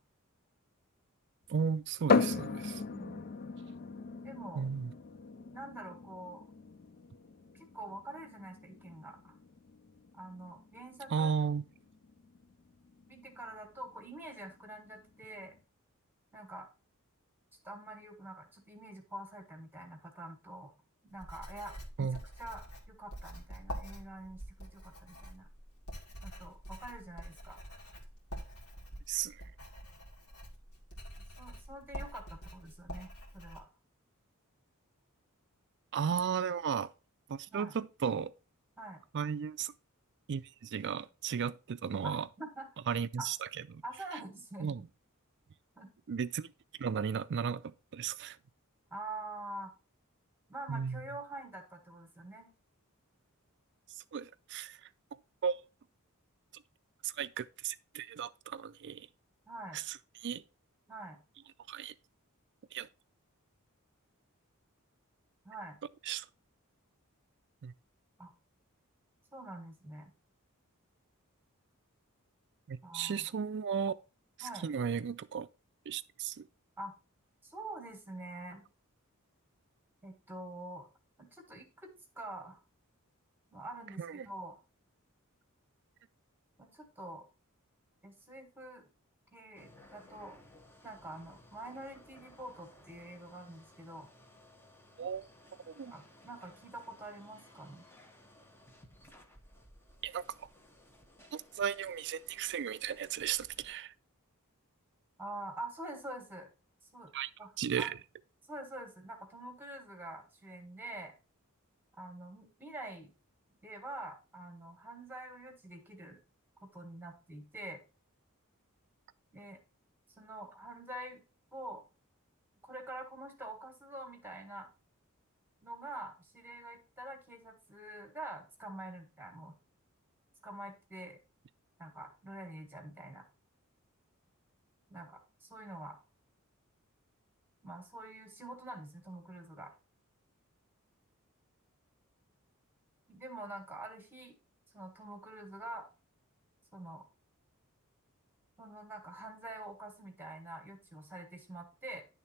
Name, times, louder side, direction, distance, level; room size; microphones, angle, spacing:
voice 1, 1.5-2.8 4.5-4.9 11.1-11.6 22.0-22.2 29.1-29.4 35.9-36.9 37.3-38.3 39.1-39.7 40.3-42.3 42.9-43.8 44.6-44.8 46.1-46.5 46.8-48.4 50.7-51.0 54.1-54.9 55.4-55.6 57.0-59.1 59.7-60.0 60.2-60.4 61.7-61.9 62.7-62.9 66.1-66.3 67.6-67.7 72.7-74.0 74.4-75.5 75.9-76.5 84.0-84.3 95.0-95.3 95.7-95.9 100.0-100.2 101.3-103.9 107.1-107.3 107.6-108.0, right 7 dB, 55° right, 0.4 m, -35 dB
sound 1, 2.1-15.6, left 4 dB, 40° left, 0.4 m, -38 dB
voice 2, 2.9-3.3 4.2-4.6 5.5-6.4 7.5-9.3 10.1-11.3 13.1-15.5 16.3-16.7 17.6-20.7 21.1-22.1 22.4-25.5 26.2-27.6 31.4-33.7 37.5-37.7 38.8-39.0 42.4-42.7 43.2-43.3 43.8-44.8 45.8-45.9 48.9-49.7 50.5-52.5 59.5-59.8 60.9-61.2 65.4-65.8 68.2-68.3 69.3-70.1 72.8-73.3 74.4-74.7 76.8-76.9 77.4-78.7 80.0-80.9 81.2-81.9 82.2-82.6 83.5-84.6 86.6-87.3 88.0-88.8 89.3-90.4 90.8-94.1 95.9-97.8 105.2-106.5 106.9-107.1 107.4-107.5 107.8-107.9 108.5-111.1 112.0-113.1 113.6-116.2 116.6-117.8 119.3-119.6 120.2-121.2 121.5-121.8 122.6-124.7 125.6-129.6 130.4-131.2 131.8-133.3 134.9-136.0 137.6-139.7 143.1-144.4 144.7-145.9 146.7-147.0 148.6-152.0, right 1 dB, 10° right, 1.6 m, -46 dB
Writing, 21.2-33.6, equal, 85° left, 2.3 m, -46 dB
sound 2, 89.5-103.7, left 1 dB, 10° left, 0.9 m, -59 dB
10.5 x 3.6 x 4.3 m
head